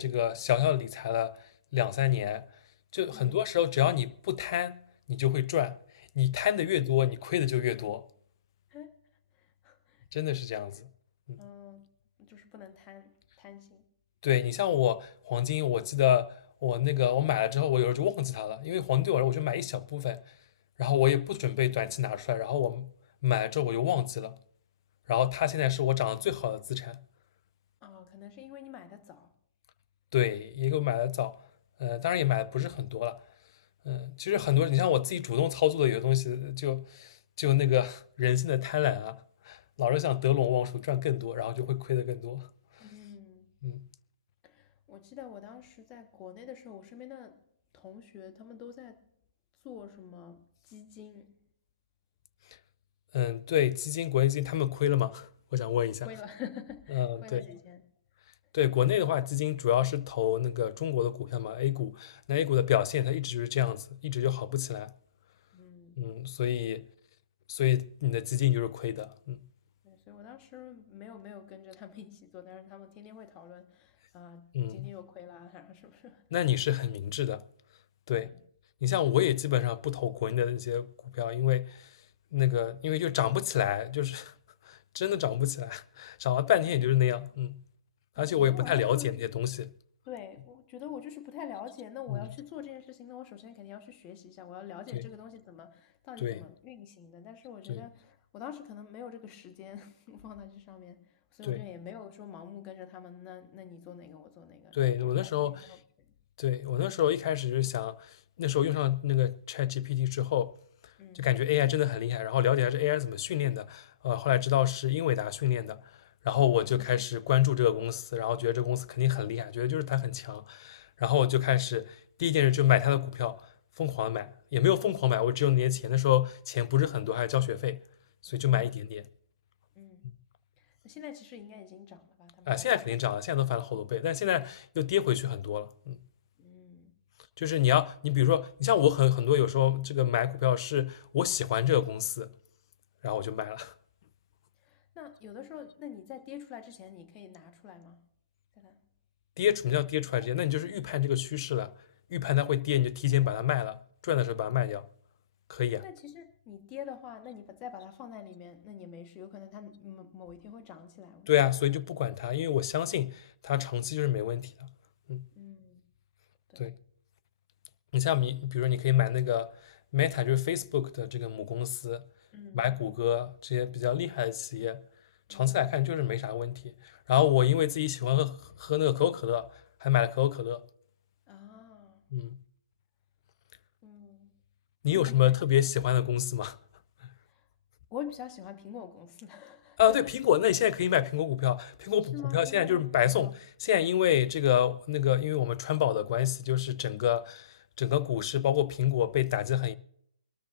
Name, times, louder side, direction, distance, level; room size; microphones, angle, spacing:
voice 1, 0.0-1.4 1.7-2.5 2.9-4.8 5.1-5.8 6.2-8.0 10.1-10.9 11.3-11.4 14.2-16.4 16.6-20.2 20.8-22.9 23.2-24.4 25.1-27.0 30.1-31.3 31.8-33.2 33.8-39.2 39.5-42.5 43.6-43.9 53.1-56.1 56.9-57.5 58.5-64.9 66.0-66.9 67.5-69.4 74.5-74.9 76.3-77.4 78.1-78.3 78.8-81.9 82.3-84.3 84.7-87.6 88.2-89.7 92.1-92.2 94.9-95.1 96.2-96.4 97.7-97.8 101.4-101.6 104.7-105.7 106.4-108.1 108.4-110.5 111.2-115.8 116.2-123.5 123.8-127.8 128.2-129.1 132.5-136.0 137.4-142.3 143.0-143.7 149.4-151.7 152.1-154.9 155.5-155.8 161.3-164.7 165.1-165.3 166.6-166.7 167.9-172.1 172.5-174.8 175.3-176.7 177.1-179.5 179.8-180.6 182.1-182.4 184.8-186.6 187.0-187.1 189.8-197.5 197.8-199.7, left 12 dB, 45° left, 0.5 m, -28 dB
voice 2, 3.1-3.4 6.7-7.1 8.7-8.9 9.4-10.0 11.4-11.9 12.2-13.8 27.8-29.3 42.8-43.5 44.4-47.4 47.7-49.0 49.6-51.3 56.0-57.8 65.5-66.0 69.8-76.2 78.1-78.4 88.2-89.3 90.1-106.1 111.0-111.3 128.4-128.7 129.7-130.0 130.6-132.7 133.7-133.8 136.4-136.9 144.6-148.0 148.6-148.8 149.7-149.8 155.8-161.3 165.3-165.8 166.5-166.7 172.3-172.7 175.3-175.6 181.3-182.0 183.8-184.3 184.9-185.3 187.3-187.4 187.9-190.0 192.1-193.2, left 10 dB, 25° left, 1.3 m, -46 dB
24.0 x 13.0 x 2.6 m
figure-of-eight pair, 135°, 3 cm